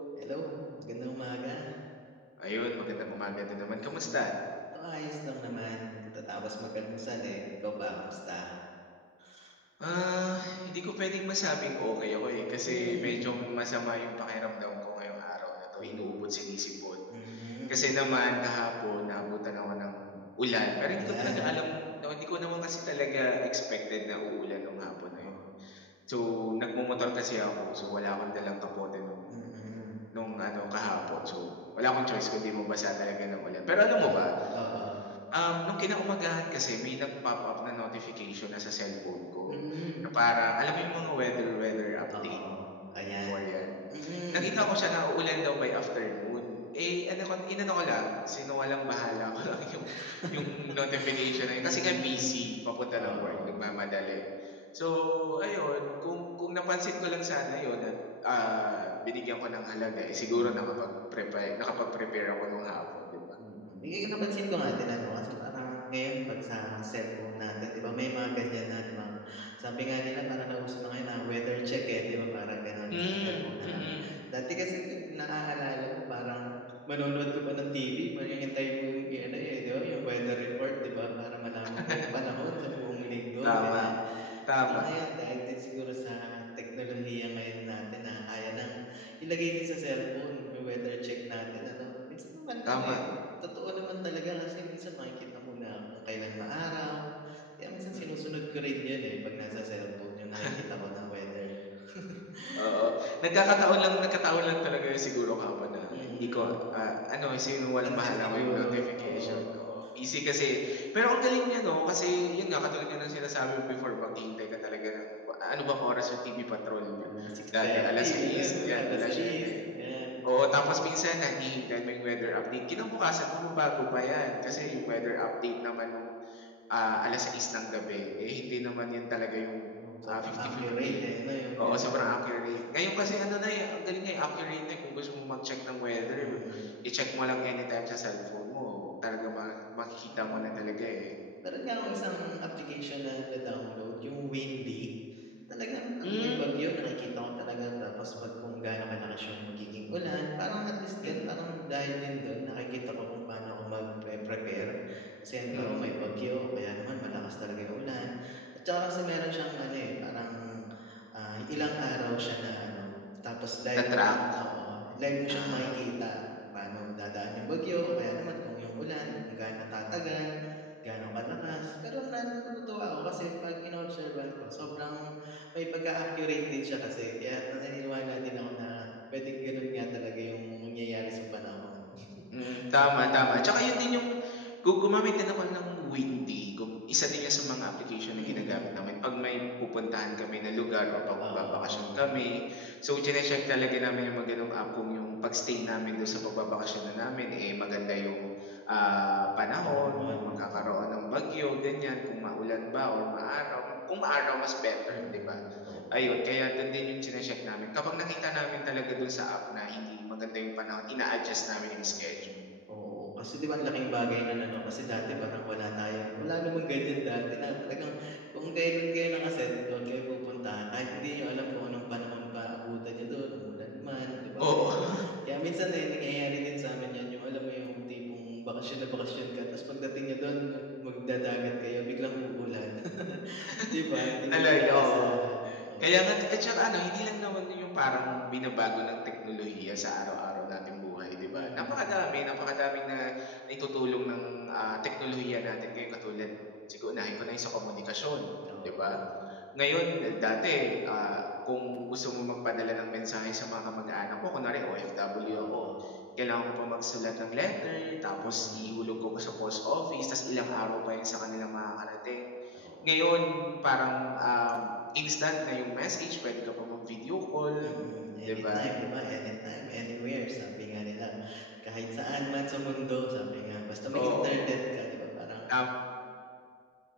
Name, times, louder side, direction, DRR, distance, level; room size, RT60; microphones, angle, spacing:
voice 1, 0.1-1.8 3.8-4.2 4.7-8.6 9.2-9.5 12.6-13.3 15.8-16.2 17.1-17.8 20.7-21.5 25.1-25.4 29.3-30.0 34.0-34.1 34.5-35.0 39.4-40.0 42.1-43.4 43.9-44.5 49.8-52.3 53.0-53.5 60.2-60.6 63.4-84.4 84.7-93.0 93.4-102.7 105.9-106.5 107.8-109.4 109.8-110.0 117.0-120.2 124.4-125.0 129.8-132.1 136.2-136.7 140.0-140.6 141.4-162.9 163.2-182.1 182.4-182.6 183.0-183.4 188.2-188.6 191.2-191.9 199.6-200.7 204.9-206.0 211.8-212.3 212.7-224.6 224.9-236.0 241.3-241.9 248.5-249.1 255.2-255.8 258.2-258.7 262.5-262.9 267.6-275.5, right 1 dB, 35° right, -2 dB, 2.2 m, -37 dB
voice 2, 2.4-4.3 9.8-17.0 17.3-29.3 30.1-34.5 35.3-39.6 40.1-42.4 43.1-43.7 44.0-54.3 54.7-57.9 58.2-63.4 72.9-74.1 81.9-82.0 83.4-83.9 84.5-84.9 92.7-93.0 97.9-98.2 100.3-100.6 102.6-108.6 109.0-119.6 120.2-129.7 130.1-130.4 130.8-131.0 131.6-141.1 141.8-142.0 146.0-146.4 151.0-151.3 155.5-155.9 163.9-164.4 165.3-165.8 169.1-169.3 171.0-171.1 182.3-205.0 205.3-212.4 224.4-225.1 233.4-235.2 235.4-246.3 246.7-248.3 248.6-249.0 249.3-255.7 256.2-262.3 262.6-267.8 268.3-268.7 273.9-274.5 275.5-275.7, left 2 dB, 65° left, 2 dB, 1.5 m, -32 dB
12.0 x 11.5 x 5.4 m, 2.1 s
head